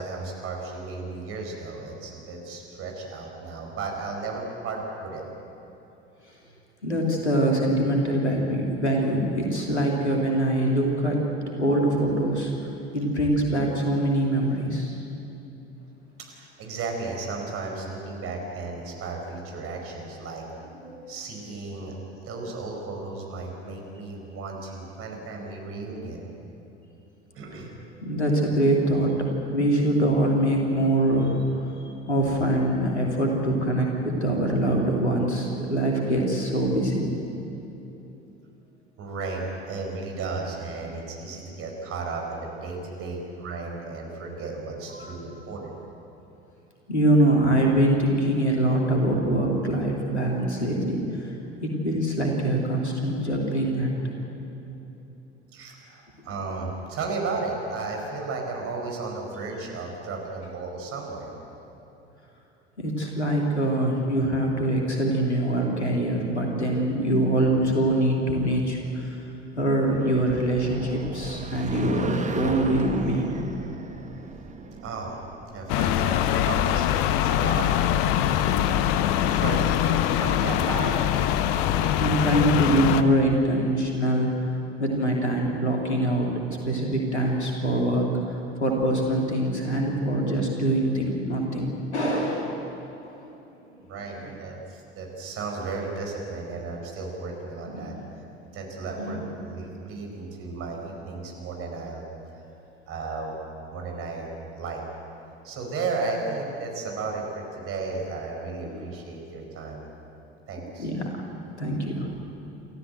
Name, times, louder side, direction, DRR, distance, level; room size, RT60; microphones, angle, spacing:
voice 1, 0.0-5.2 16.3-20.4 21.1-22.0 22.3-26.3 27.3-27.8 39.0-45.8 55.5-61.3 74.8-75.2 75.5-76.9 77.2-77.7 78.2-81.3 93.8-98.0 98.5-102.1 102.3-102.4 102.9-103.3 103.7-104.8 105.4-109.9 110.5-110.9, right 3 dB, 45° right, 1 dB, 5.0 m, -34 dB
voice 2, 6.8-12.5 12.9-15.0 20.8-21.0 28.0-31.3 31.6-37.1 44.9-45.3 46.9-51.3 51.6-54.2 62.8-69.2 69.6-73.4 82.0-84.4 84.8-88.1 88.6-92.6 94.2-94.3 97.7-98.0 99.0-99.2 108.6-109.0 110.8-111.1 111.6-112.1, right 1 dB, 85° left, 0 dB, 2.9 m, -24 dB
sound 1, 69.7-76.3, right 4 dB, 20° right, 1.7 m, -37 dB
sound 2, 75.7-83.0, left 11 dB, 55° left, 0.9 m, -23 dB
28.0 x 13.5 x 7.9 m, 3.0 s
figure-of-eight pair, 65°, 33 cm